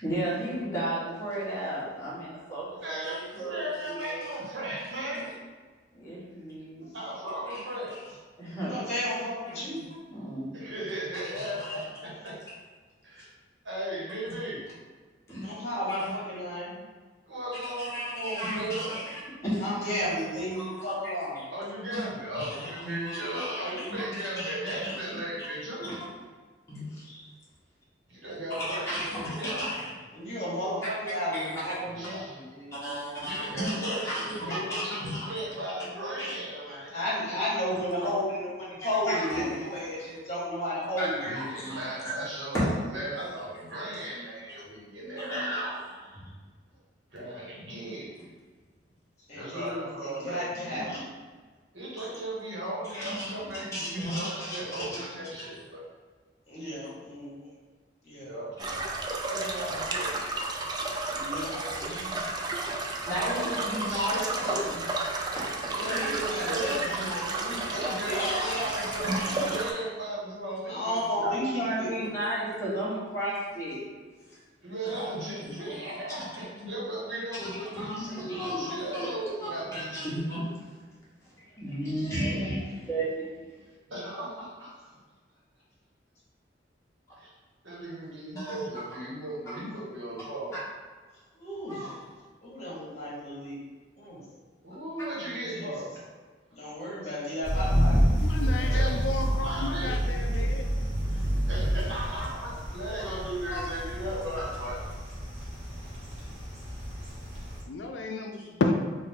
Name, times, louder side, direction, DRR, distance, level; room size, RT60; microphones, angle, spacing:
voice 1, 0.0-4.7 5.1-5.2 5.9-6.9 7.5-7.6 7.9-8.0 8.4-8.8 9.5-10.6 11.2-11.8 14.3-14.4 15.3-15.6 15.9-16.1 17.6-19.9 20.5-21.4 21.9-22.0 22.3-25.1 25.4-26.1 26.7-27.3 28.5-29.9 30.8-30.9 31.3-31.8 32.7-35.4 36.2-36.3 38.0-38.1 39.0-39.7 39.9-40.1 41.0-41.8 42.5-42.7 45.2-46.3 50.7-51.1 52.0-52.1 52.8-53.3 53.7-55.1 55.4-55.5 60.1-60.3 60.8-60.9 61.4-61.5 62.9-64.9 65.3-65.4 65.7-66.2 66.7-66.8 68.2-69.8 71.2-73.8 74.3-74.4 74.8-75.1 75.5-75.6 76.1-76.2 77.4-80.4 81.5-82.6 82.9-83.3 88.3-88.8 89.5-89.6 91.7-91.9 101.1-101.2 103.5-103.7 108.4-108.5, equal, 15° left, -8 dB, 1.3 m, -34 dB
voice 2, 2.7-5.4 6.9-7.9 10.5-12.4 13.0-13.3 13.6-14.6 17.3-19.0 21.5-26.0 28.1-29.7 31.8-36.9 41.2-45.5 47.1-48.2 49.3-50.8 51.7-55.8 58.2-58.8 59.3-60.2 63.1-64.6 65.7-67.1 67.7-71.0 74.6-80.2 83.9-84.7 87.2-87.3 87.6-90.6 94.6-95.9 98.6-99.1 99.3-99.9 101.5-104.8, right 1 dB, 90° right, -6 dB, 1.4 m, -37 dB
voice 3, 8.6-9.8 15.4-16.8 19.6-21.4 30.1-32.2 36.9-41.2 49.3-50.9 54.7-55.0 56.5-57.5 58.0-58.3 61.1-62.1 65.7-68.5 70.7-71.9 91.3-91.8 92.4-93.6 94.0-94.2 95.5-95.7 96.5-98.0 98.3-98.9, equal, 40° left, -7 dB, 1.5 m, -33 dB
sound 1, 58.6-69.7, right 2 dB, 25° right, 0.3 m, -32 dB
sound 2, 97.4-107.6, equal, 40° right, 1.2 m, -29 dB
voice 4, 98.2-100.6 107.7-108.7, left 3 dB, 75° left, 4 dB, 0.4 m, -31 dB
4.2 x 2.6 x 3.6 m, 1.4 s
head